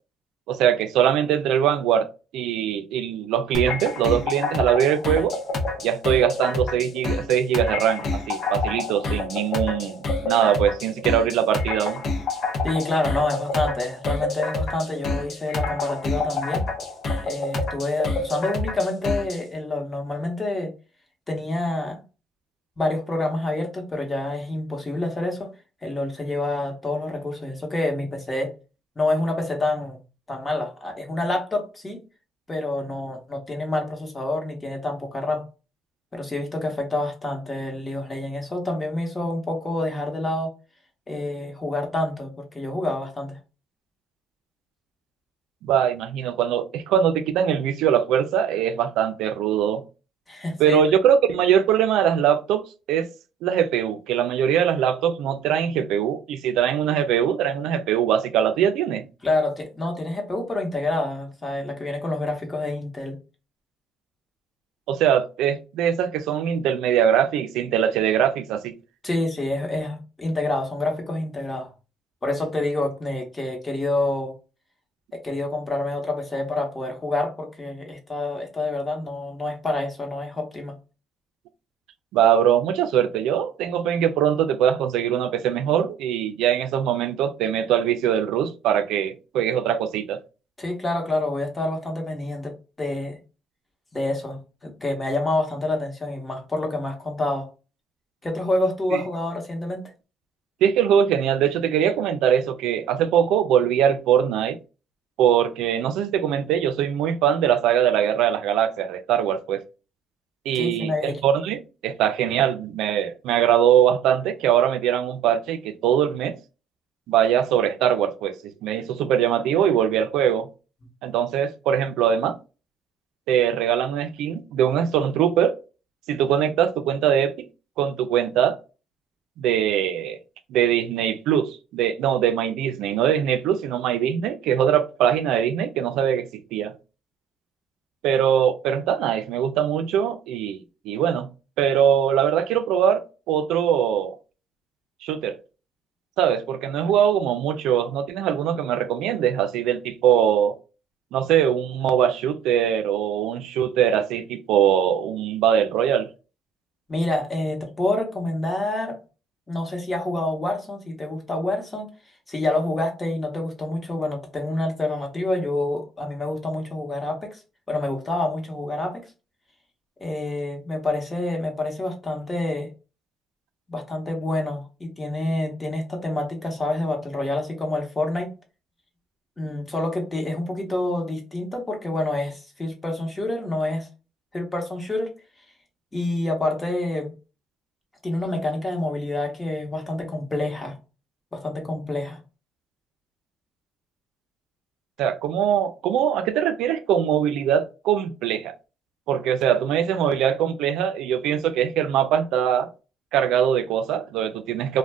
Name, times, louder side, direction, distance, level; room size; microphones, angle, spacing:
voice 1, 0.5-5.3 5.8-12.0 45.6-49.8 50.6-52.6 52.9-53.1 53.4-59.0 64.9-68.8 82.1-90.2 98.9-99.0 100.6-104.6 105.2-109.6 110.5-116.4 117.1-118.4 118.6-120.5 121.0-122.4 123.3-125.6 126.1-127.5 127.8-128.6 129.4-130.2 130.5-136.7 138.0-141.3 141.6-144.2 145.0-145.4 146.2-150.6 151.1-156.1 195.0-198.5 199.1-202.7 203.1-204.8, right 9 dB, 85° right, 0.3 m, -22 dB
sound 1, 3.5-19.4, left 3 dB, 55° left, 0.7 m, -28 dB
voice 2, 12.6-16.7 17.2-20.7 21.3-22.0 22.8-25.5 25.8-28.5 29.0-30.0 30.3-32.0 32.5-35.4 36.1-40.5 41.1-43.4 50.3-50.8 59.2-63.2 69.0-71.7 72.2-74.4 75.1-80.8 90.6-93.2 93.9-97.5 98.2-99.9 110.5-111.2 156.9-159.0 159.5-161.9 162.3-167.4 167.7-169.0 170.0-172.7 173.7-178.3 179.4-183.9 184.3-185.1 185.9-187.1 188.0-190.8 191.3-192.2, left 2 dB, 20° left, 0.9 m, -27 dB
2.5 x 2.1 x 3.3 m
cardioid pair, 115°, 0 cm